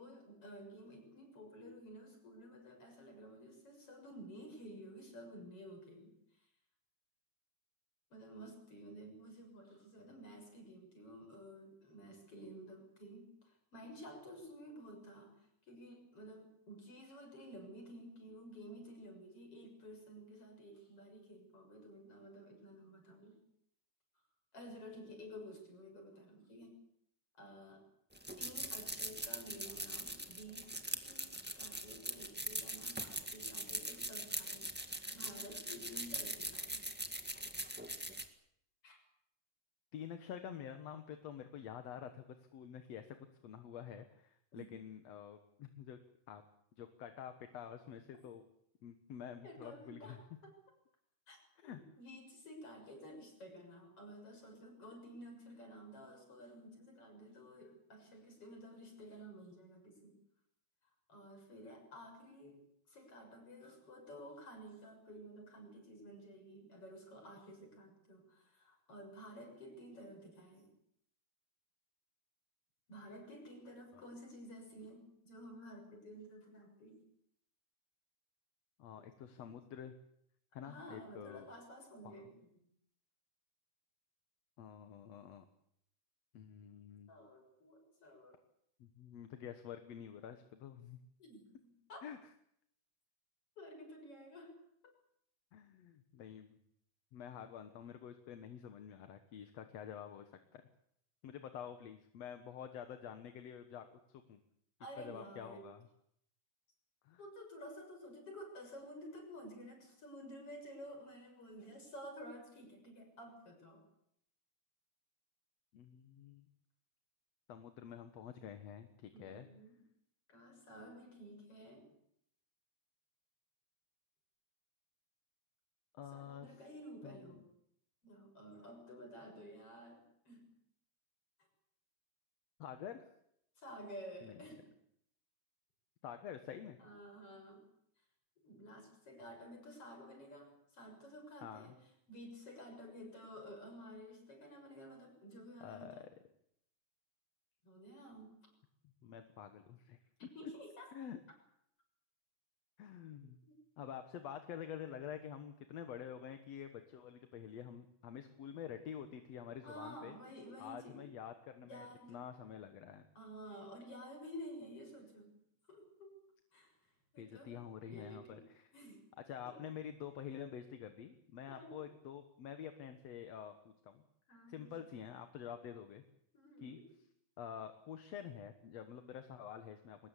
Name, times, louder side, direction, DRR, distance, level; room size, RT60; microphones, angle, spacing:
voice 1, 0.0-6.2 8.1-23.4 24.5-26.8 27.4-27.9 28.4-34.7 35.1-36.9 38.8-39.0 44.5-44.7 49.4-50.6 51.3-60.2 61.1-62.6 62.9-70.7 72.9-77.0 79.0-79.1 79.4-79.8 80.6-82.5 87.1-88.4 91.2-92.0 93.6-94.5 94.8-94.9 104.8-105.7 107.2-113.9 119.1-119.8 120.3-121.9 126.1-127.5 128.0-130.5 133.6-134.7 136.8-137.7 138.4-141.8 142.1-146.1 147.6-148.4 150.2-150.9 153.4-153.6 159.6-161.0 161.6-162.3 163.2-165.4 165.7-166.2 166.5-166.8 167.1-168.5 168.7-169.1 169.5-169.6 171.5-171.8 174.3-174.8 176.3-176.9, equal, 45° left, 4 dB, 7.6 m, -52 dB
sound 1, 28.1-38.2, right 1 dB, 5° right, 1.0 m, -42 dB
voice 2, 39.9-43.2 43.4-46.0 46.3-46.4 46.8-48.4 48.8-50.2 51.6-51.8 73.9-74.0 78.8-79.9 80.5-81.5 82.0-82.2 84.6-85.5 86.3-87.1 88.8-91.0 92.0-92.3 95.5-96.6 97.1-100.6 101.2-104.4 105.0-105.9 107.0-107.2 115.7-116.5 117.5-119.5 125.9-126.5 127.0-127.4 132.6-133.1 134.2-134.4 136.0-136.8 141.4-141.7 145.6-146.1 149.0-150.5 150.9-151.2 152.8-153.4 153.8-160.2 160.6-163.0 167.2-168.7 169.3-174.0 174.5-176.0 176.6-176.8 177.4-180.1, left 9 dB, 60° left, 8 dB, 2.3 m, -48 dB
23.0 x 20.5 x 8.4 m, 0.72 s
omnidirectional pair, 3.5 m